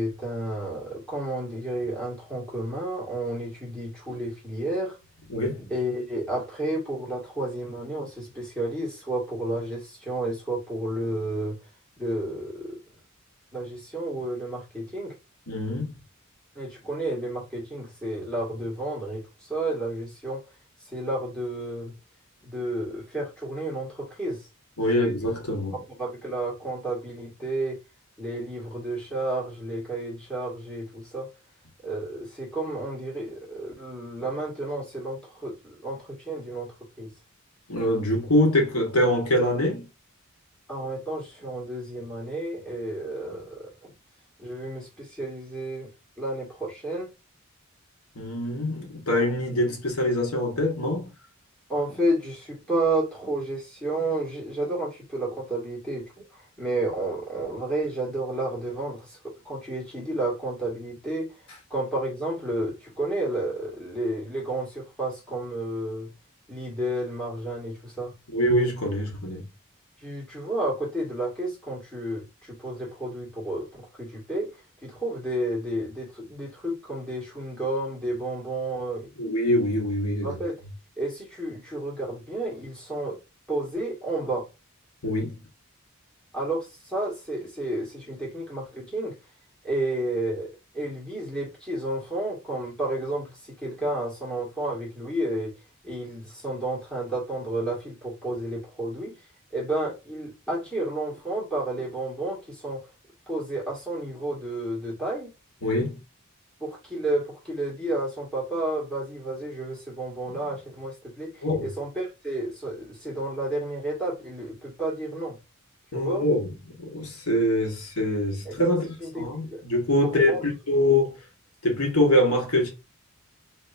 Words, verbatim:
C'est un, comment dirais, un tronc commun, on étudie tous les filières Oui, et, et après, pour la troisième année, on se spécialise soit pour la gestion et soit pour le, le, la gestion ou le marketing. mhm, Et tu connais, le marketing, c'est l'art de vendre et tout ça, et la gestion, c'est l'art de, de faire tourner une entreprise. oui, C'est en exactement. rapport avec la comptabilité, les livres de charges, les cahiers de charges et tout ça. Euh, c'est comme on dirait, euh, la maintenance, c'est l'entre- l'entretien d'une entreprise. Euh, du coup, t'es, que- t'es en quelle année? En même temps, je suis en deuxième année et euh, je vais me spécialiser l'année prochaine. Mhm. T'as une idée de spécialisation en tête, non? En fait, je suis pas trop gestion. J'ai- J'adore un petit peu la comptabilité et tout, mais en, en vrai, j'adore l'art de vendre. Parce que quand tu étudies la comptabilité, comme par exemple, tu connais le- les, les grandes surfaces comme euh, Lidl, Marjan et tout ça. Oui, oui, je connais, je connais. Tu, tu vois, à côté de la caisse, quand tu, tu poses les produits pour, euh, pour que tu payes, tu trouves des, des, des, tru- des trucs comme des chewing-gums, des bonbons. euh, Oui, oui, oui, oui, exact. Rappelle. Et si tu, tu regardes bien, ils sont posés en bas. Oui. Alors ça, c'est, c'est, c'est une technique marketing et elle vise les petits enfants, comme par exemple si quelqu'un a son enfant avec lui et, et ils sont en train d'attendre la file pour poser les produits, eh ben, il attire l'enfant par les bonbons qui sont posés à son niveau de, de taille Oui. pour qu'il pour qu'il dise à son papa, vas-y, vas-y, je veux ce bonbon-là, achète-moi s'il te plaît. Et Oh. son père, c'est c'est dans la dernière étape, il ne peut pas dire non. Tu vois? Oh. C'est, c'est, c'est Et très ça, c'est une intéressant, hein. technique. Du coup, En t'es France, plutôt, t'es plutôt vers marketing.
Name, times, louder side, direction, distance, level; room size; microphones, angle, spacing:
voice 1, 0.0-5.0 5.6-11.6 12.0-12.8 13.5-15.1 16.6-20.4 20.8-21.9 22.4-24.5 24.9-25.2 25.7-27.8 28.2-31.3 31.8-36.7 37.0-37.1 40.7-43.9 44.4-45.9 46.2-47.1 51.7-61.4 61.7-66.1 66.5-68.1 70.0-79.1 80.2-80.6 81.0-83.2 83.5-84.5 86.3-89.1 89.6-95.5 95.8-99.3 99.5-102.9 103.3-105.3 106.6-115.4 115.9-116.2 118.4-118.6 119.0-119.6 120.0-120.4, right 1 dB, 5° left, 1.8 m, -31 dB
voice 2, 5.3-5.6 15.5-15.9 24.8-25.7 37.7-39.9 48.1-51.1 68.3-69.5 79.2-80.4 85.0-85.4 105.6-106.0 111.4-111.7 115.9-116.5 116.8-121.2 121.6-122.7, left 1 dB, 85° left, 1.4 m, -24 dB
4.0 x 3.3 x 2.6 m
head